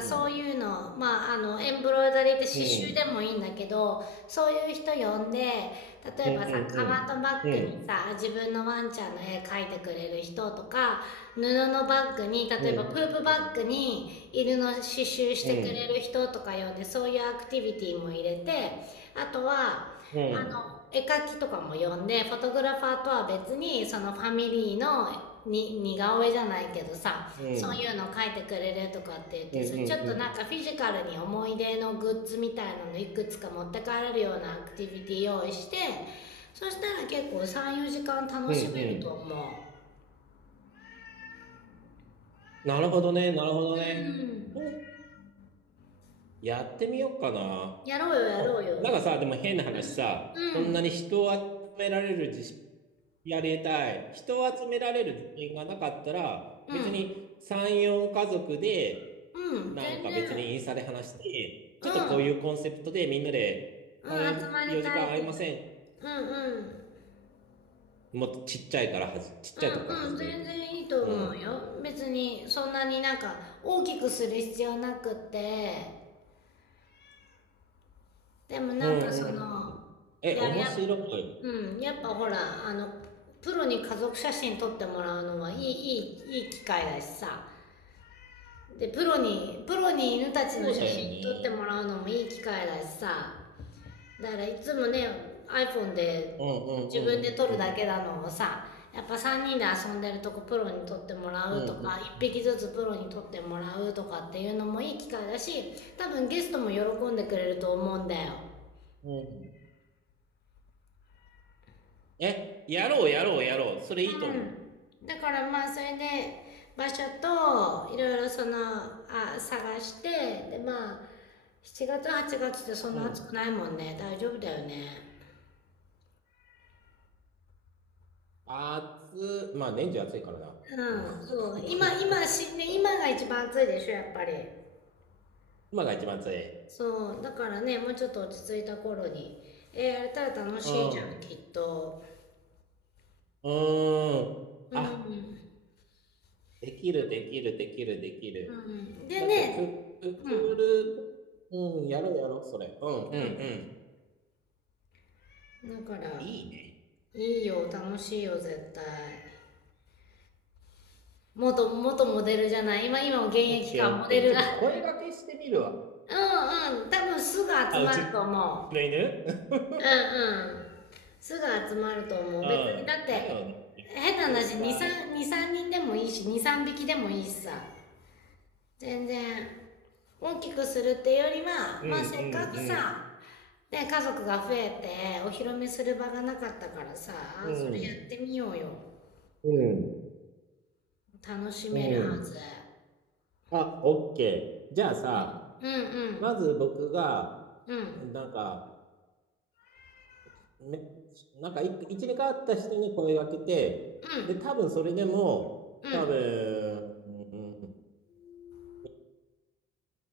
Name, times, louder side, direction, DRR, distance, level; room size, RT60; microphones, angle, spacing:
voice 1, 0.0-39.7 40.8-41.7 42.4-42.7 43.8-45.0 45.4-45.5 47.9-48.9 49.7-49.9 50.4-50.8 56.7-57.0 59.3-60.4 61.8-62.2 64.0-65.3 66.0-66.8 69.6-75.9 77.0-77.2 78.5-79.7 80.3-80.8 81.4-82.9 83.4-87.4 88.1-93.3 93.8-96.4 96.9-108.4 114.0-114.5 115.0-121.0 121.7-125.0 130.7-134.5 136.8-139.3 139.7-141.2 141.5-142.1 144.7-145.4 148.5-149.6 150.2-150.5 153.1-153.4 155.6-156.3 157.1-159.4 161.4-164.6 166.1-168.7 169.8-173.3 173.9-177.7 178.8-179.5 180.2-183.5 183.7-188.8 191.2-192.6 195.2-195.3 195.6-196.2 197.7-198.0 199.8-200.2 204.0-204.3 205.8-206.1 208.2-208.9, left 6 dB, 55° left, 7 dB, 0.5 m, -31 dB
voice 2, 2.5-3.0 6.2-6.9 7.4-7.7 12.6-12.9 15.4-15.7 20.1-20.5 27.4-27.8 29.5-30.2 38.5-39.0 42.6-44.0 44.5-44.7 46.4-47.7 48.4-48.5 48.8-50.2 50.5-51.4 51.8-52.5 53.3-54.0 54.3-56.4 56.7-57.1 57.5-59.0 59.7-61.5 61.8-63.6 64.1-64.4 64.7-65.6 68.1-69.3 69.6-70.5 71.0-71.3 78.8-79.8 80.2-81.3 81.8-82.1 85.5-85.6 90.6-91.5 96.4-97.7 101.5-101.9 109.0-109.5 112.2-112.4 112.7-114.5 122.9-123.2 128.5-128.8 129.1-130.5 130.9-131.9 132.7-132.8 135.7-136.5 140.6-141.1 143.4-144.3 144.7-144.9 146.6-148.5 149.2-149.7 150.0-151.0 151.5-153.7 156.2-156.7 163.5-164.2 164.5-165.7 167.7-168.0 168.7-169.8 172.4-172.8 173.1-173.5 174.3-174.9 181.8-182.8 187.4-188.0 189.4-189.9 191.7-192.2 193.5-194.4 194.7-195.3 196.2-197.3 197.9-198.6 200.6-200.8 201.3-203.8 204.2-205.4 205.9-207.5, right 6 dB, 45° right, 8 dB, 0.4 m, -30 dB
5.2 x 2.0 x 4.4 m, 1.2 s
cardioid pair, 90°, 20 cm